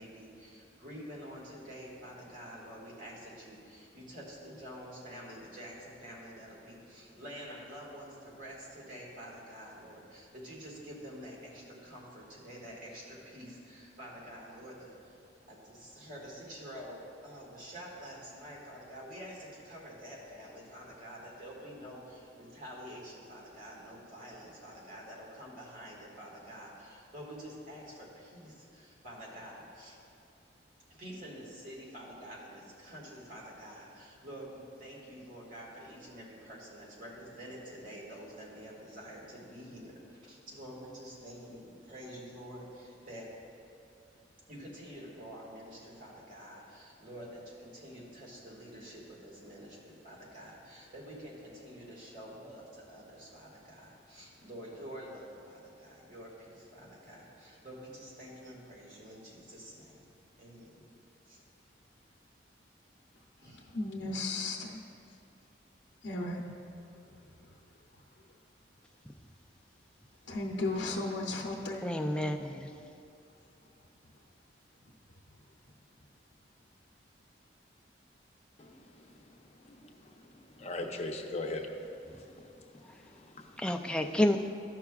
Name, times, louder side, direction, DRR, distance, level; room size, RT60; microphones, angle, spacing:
voice 1, 0.0-15.2 15.5-30.0 30.9-43.3 44.5-60.1 60.4-60.9 61.2-61.4 63.4-63.7, equal, 45° right, -4 dB, 1.8 m, -48 dB
voice 2, 63.4-64.8 66.0-66.6 67.4-67.5 70.3-72.0, left 2 dB, 85° left, -2 dB, 0.8 m, -35 dB
voice 3, 71.8-72.7 82.1-82.2 83.6-84.5, left 1 dB, 5° left, 4 dB, 0.4 m, -30 dB
voice 4, 78.6-83.7, left 2 dB, 35° left, 2 dB, 0.7 m, -42 dB
15.5 x 5.8 x 2.4 m, 2.6 s
head